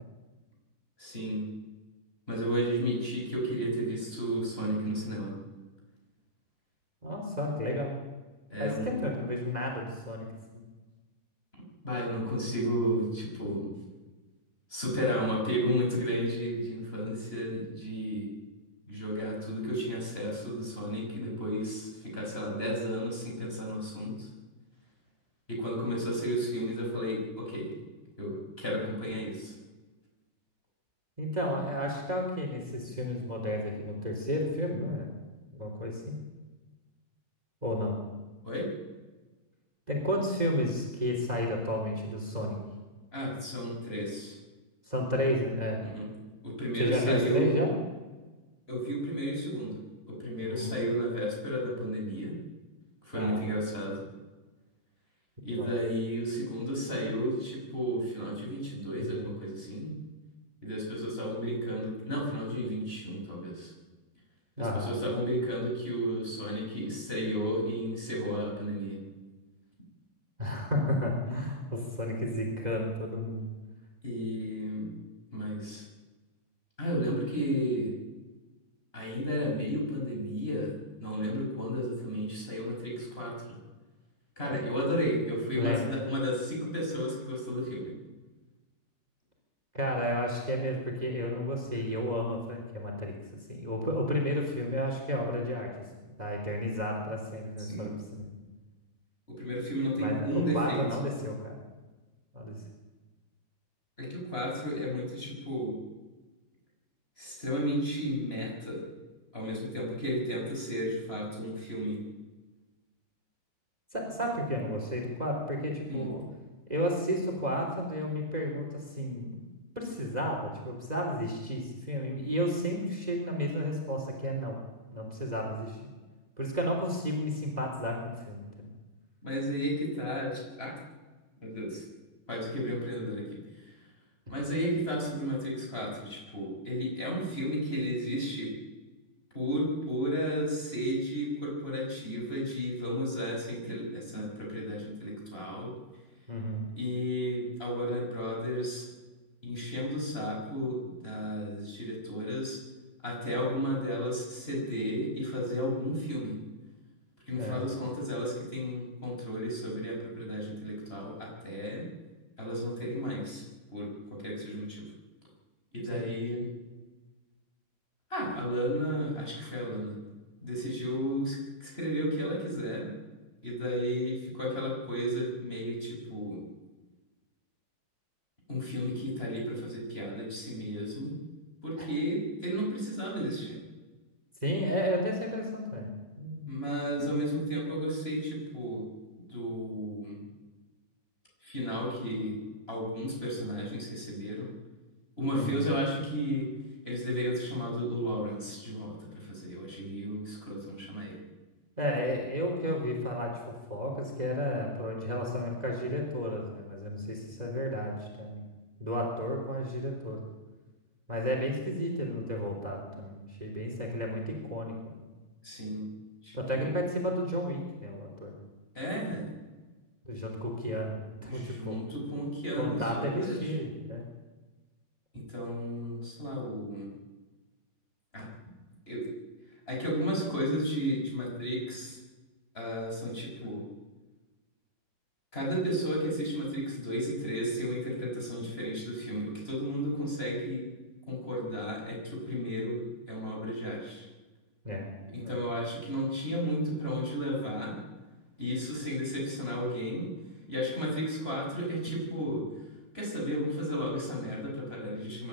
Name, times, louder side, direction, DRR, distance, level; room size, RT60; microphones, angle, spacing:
voice 1, 1.0-1.4 2.3-5.3 8.5-9.0 11.8-13.7 14.7-18.3 18.9-24.3 25.5-27.7 28.2-29.5 38.4-38.7 43.1-44.4 45.8-46.1 46.4-47.6 48.7-49.8 50.1-52.3 53.0-54.0 55.4-60.0 60.6-63.7 64.6-69.0 74.0-74.9 75.3-75.8 76.8-77.9 78.9-83.6 84.4-87.9 97.6-97.9 99.4-100.8 104.0-105.7 107.2-108.9 109.3-112.0 115.9-116.1 129.2-130.7 131.4-131.8 132.3-133.4 134.3-138.5 139.3-145.7 146.8-148.9 149.4-152.6 153.0-156.4 157.3-161.9 162.4-163.4 163.7-163.9 164.2-164.9 165.7-166.5 168.1-170.0 170.4-172.9 173.4-176.4 178.5-181.1 181.6-183.6 186.5-188.8 189.3-190.2 191.4-192.4 192.7-194.5 195.2-196.5 196.8-201.2 215.4-215.9 216.2-216.7 218.7-219.3 221.3-223.4 225.1-226.9 228.1-228.3 228.9-229.1 229.7-232.0 232.5-233.6 235.3-240.6 241.1-244.1 245.1-247.8 248.4-250.1 250.5-252.4 252.9-255.3, equal, 30° left, -1 dB, 5.9 m, -33 dB
voice 2, 7.0-7.9 8.6-10.3 10.5-10.6 31.2-35.1 35.5-36.1 37.6-38.0 39.9-42.6 44.9-45.8 46.8-47.7 50.4-50.8 53.1-53.4 55.5-55.7 64.6-64.9 70.4-73.5 85.6-85.9 89.7-93.1 93.5-95.7 96.2-98.4 100.0-101.5 102.3-102.6 113.9-116.2 116.7-118.7 119.0-119.4 119.8-124.6 124.9-125.9 126.4-128.7 146.3-146.7 157.4-157.6 165.9-166.1 181.8-181.9 184.4-185.9 186.2-186.5 195.3-195.6 201.8-203.3 203.7-208.4 208.8-210.3 211.1-215.0 216.3-218.4 220.0-221.8 222.5-224.0 244.6-244.9 245.2-245.4, equal, 20° right, 0 dB, 3.7 m, -32 dB
24.0 x 12.0 x 9.1 m, 1.2 s
omnidirectional pair, 2.0 m